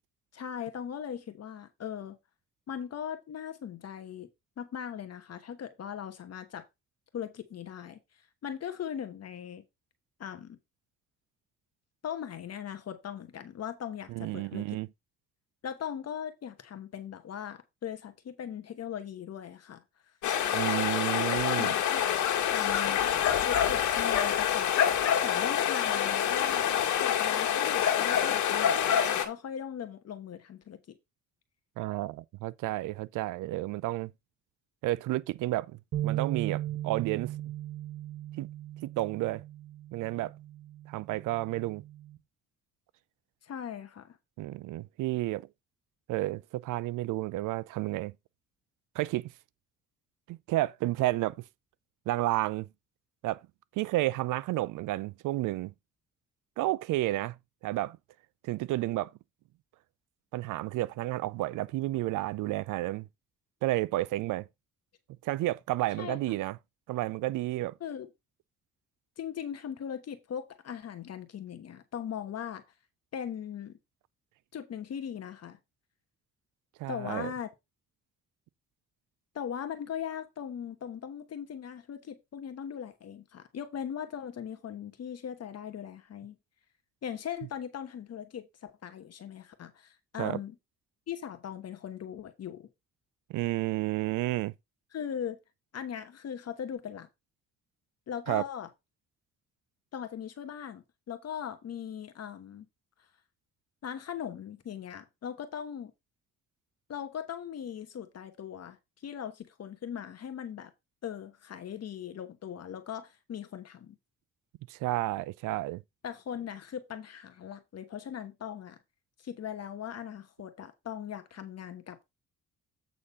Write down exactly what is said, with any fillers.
ใช่ ตองก็เลยคิดว่า เออ มันก็น่าสนใจมาก ๆ เลยนะคะ ถ้าเกิดว่าเราสามารถจับธุรกิจนี้ได้ มันก็คือ หนึ่ง ใน อ่า เป้าหมายในอนาคตตองเหมือนกันว่า ตองอยาอกจะเปิดธุรกิจ ืม แล้วตองก็อยากทำเป็นแบบว่าบริษัทที่เป็นเทคโนโลยีด้วยอะค่ะ อืม ก็ค่อยต้องลง ลงมือทำธุรกิจ อา เข้าใจ ๆ เออ มันต้อง เออ ธุรกิจนี่แบบมันต้องมีแบบ ออเดียนซ์ ที่ ที่ตรงด้วย ไม่งั้นแบบทำไปก็ไม่รุ่ง ใช่ค่ะ อืม พี่แบบ เอ่อ เสื้อผ้านี่ไม่รู้เหมือนกันว่าทำยังไง ค่อยคิด แค่แบบเป็น แพลน แบบลาง ๆ แบบพี่เคยทำร้านขนมเหมือนกันช่วงหนึ่ง ก็โอเคนะ แต่แบบถึงจุด ๆ หนึ่งแบบ ปัญหามันคือแบบพนักงานออกบ่อย แล้วพี่ไม่มีเวลาดูแลขนาดนั้น ก็เลยปล่อยเซ้งไป ทั้งที่แบบกำไรใชมั่นก็ดีค่ะ นะ กำไรมันก็ดีแบบ คือ จริง ๆ ทำธุรกิจพวกอาหารการกิน อย่างเงี้ย ตองมองว่าเป็นจุดหนึ่งที่ดีนะคะ ใชแต่ว่า ่ แต่ว่ามันก็ยากตรง ตรง ต้อง จริง ๆ อะ ธุรกิจพวกเนี้ยต้องดูแลเองค่ะ ยกเว้นว่าเราจะมีคนที่เชื่อใจได้ดูแลให้ อย่างเช่น ตอนนี้ตองทำธุรกิจสปาอยู่ ใช่ไหมคะ เอ่อ ครับ พี่สาวตองเป็นคนดูอยู่ อืม คืออันเนี้ย คือเขาจะดูเป็นหลัก แล้วกคร็ ับ ตองอาจจะมีช่วยบ้าง แล้วก็มี เอ่อ ร้านขนม อย่างเงี้ย เราก็ต้อง เราก็ต้องมีสูตรตายตัวที่เราคิดค้นขึ้นมาให้มันแบบ เออ ขายได้ดีลงตัว แล้วก็มีคนทำ ใช่ ๆ แต่คนน่ะคือปัญหาหลักเลย เพราะฉะนั้นตองอะคิดไว้แล้วว่า อนาคตอะตองอยากทำงานกับ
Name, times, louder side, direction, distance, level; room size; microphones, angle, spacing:
voice 1, 0.3-2.2 2.7-4.3 4.6-6.7 7.1-8.0 8.4-9.6 10.2-10.6 12.0-14.7 15.6-19.8 21.1-23.0 23.4-24.8 25.2-26.7 27.0-30.9 43.4-44.2 66.0-66.4 67.8-68.1 69.2-72.6 73.1-73.8 74.5-75.6 76.9-77.5 79.3-86.4 87.0-90.5 91.1-92.7 94.9-95.4 95.7-97.1 98.1-98.7 99.9-102.6 103.8-105.9 106.9-108.8 109.0-110.7 111.0-114.0 116.0-118.8 119.2-122.0, left 8 dB, 55° left, 1.2 m, -39 dB
voice 2, 14.1-14.9 20.5-21.7 31.8-34.1 34.8-37.3 38.4-38.5 38.8-39.4 39.9-40.3 40.9-41.8 44.4-45.4 46.1-48.1 49.0-49.3 50.3-51.4 52.1-52.7 53.2-53.4 53.8-55.7 56.6-57.3 57.6-58.0 58.4-59.1 60.3-63.1 63.6-64.4 65.2-66.6 66.9-67.7 76.8-77.3 90.2-90.4 93.3-94.5 98.3-98.4 114.7-115.8, right 17 dB, 85° right, 0.5 m, -31 dB
sound 1, 20.2-29.3, left 9 dB, 80° left, 2.1 m, -26 dB
sound 2, 35.9-42.2, right 13 dB, 70° right, 1.7 m, -37 dB
8.5 x 3.8 x 5.4 m
cardioid pair, 90°, 30 cm